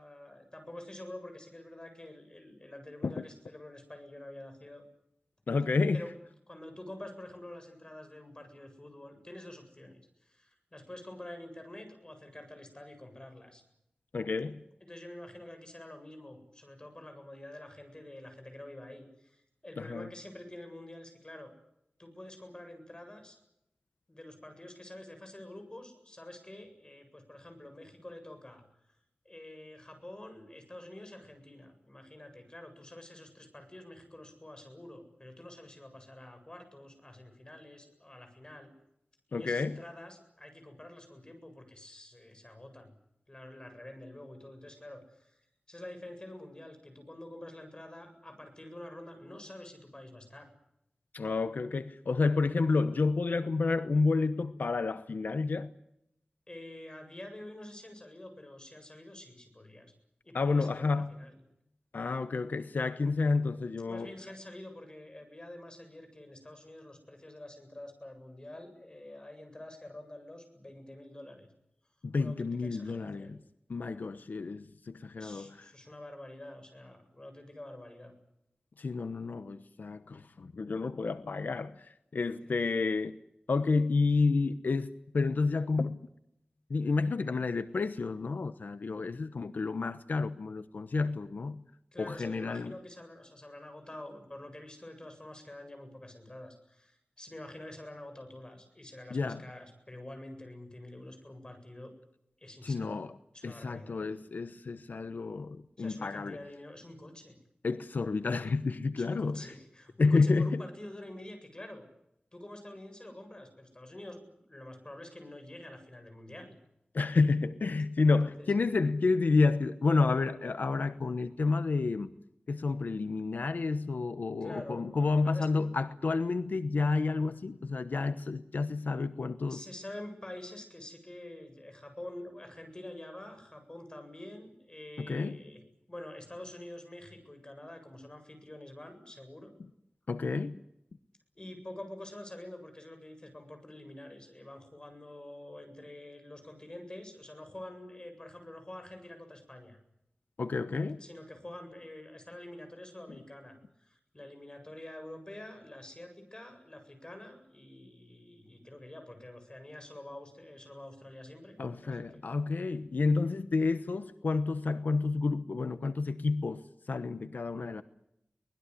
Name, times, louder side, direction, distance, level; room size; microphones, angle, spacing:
voice 1, 0.0-4.8 5.9-6.1 6.5-13.6 14.8-21.5 22.0-23.4 24.1-28.6 29.2-38.7 39.3-42.9 43.3-45.4 45.7-50.5 56.5-59.9 60.2-61.3 63.8-71.5 72.2-73.4 75.2-78.1 82.2-82.4 91.9-101.9 102.4-103.0 103.3-104.0 105.8-107.4 109.0-111.9 112.3-116.5 118.4-118.5 124.4-125.8 129.5-135.6 135.9-139.5 141.4-149.8 151.0-162.2, left 1 dB, 30° left, 7.8 m, -47 dB
voice 2, 5.5-6.0 14.1-14.6 19.8-20.1 39.3-39.8 51.1-55.7 60.3-61.1 61.9-64.1 72.0-73.4 73.7-75.7 78.8-83.2 83.5-86.0 86.7-91.6 92.0-92.7 99.1-99.4 102.6-103.2 103.4-106.4 107.6-109.5 110.0-110.6 116.9-122.1 122.5-129.6 135.0-135.4 140.1-140.6 150.4-151.0 161.6-167.8, left 3 dB, 90° left, 1.0 m, -30 dB
24.0 x 20.0 x 9.9 m
wide cardioid pair, 85°, 3 cm